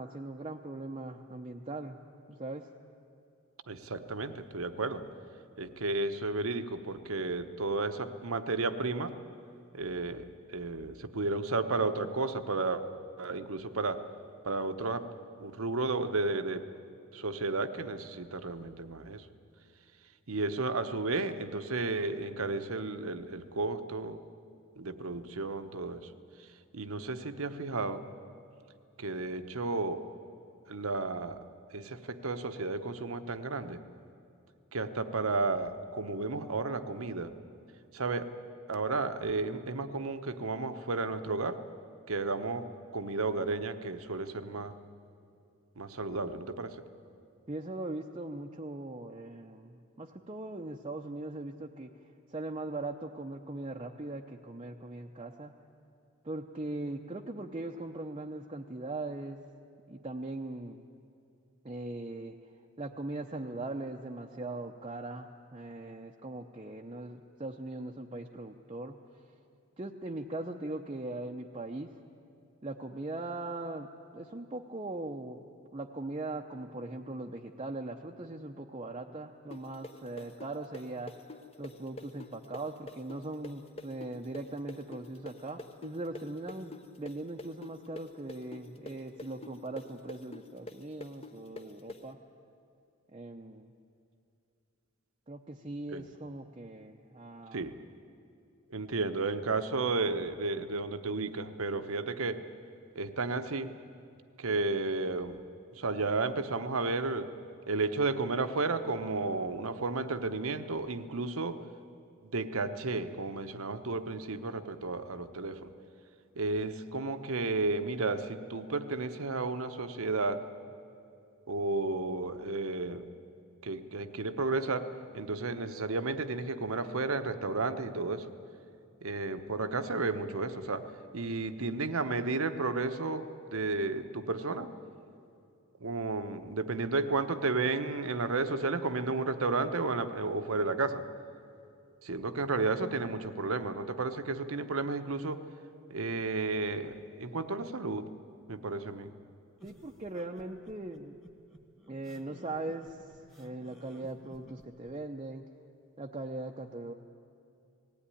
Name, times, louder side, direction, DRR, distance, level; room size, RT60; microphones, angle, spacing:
voice 1, 0.0-2.0 2.3-2.7 47.5-51.9 52.3-55.5 56.2-59.4 59.9-60.8 61.6-62.4 62.8-69.0 69.8-71.9 72.6-73.9 74.1-75.4 75.7-81.1 81.6-92.2 93.1-93.7 95.3-97.8 149.6-151.2 151.9-155.4 156.0-156.9, right 2 dB, 25° right, 1 dB, 0.7 m, -40 dB
voice 2, 3.7-5.0 5.6-9.1 9.7-12.8 13.2-14.0 14.4-15.1 15.4-16.7 17.1-19.3 20.3-24.2 24.8-26.1 26.7-28.0 29.0-30.0 30.7-31.4 31.7-33.8 34.7-37.3 37.9-38.2 38.7-41.6 42.1-42.7 42.9-44.8 45.8-46.8 95.9-96.0 97.5-97.7 98.7-102.4 102.9-103.7 104.4-105.4 105.7-107.3 107.7-111.6 112.2-115.7 116.4-120.4 121.5-123.1 123.6-128.3 129.0-134.7 135.8-141.0 142.0-145.4 145.9-148.1 148.5-149.1, right 3 dB, 80° right, 10 dB, 1.0 m, -32 dB
sound 1, 79.5-87.1 87.4-92.0, left 1 dB, 30° left, 0.9 m, -45 dB
sound 2, 149.6-154.9, right 1 dB, ahead, 1.4 m, -55 dB
19.0 x 16.0 x 9.9 m, 2.6 s
head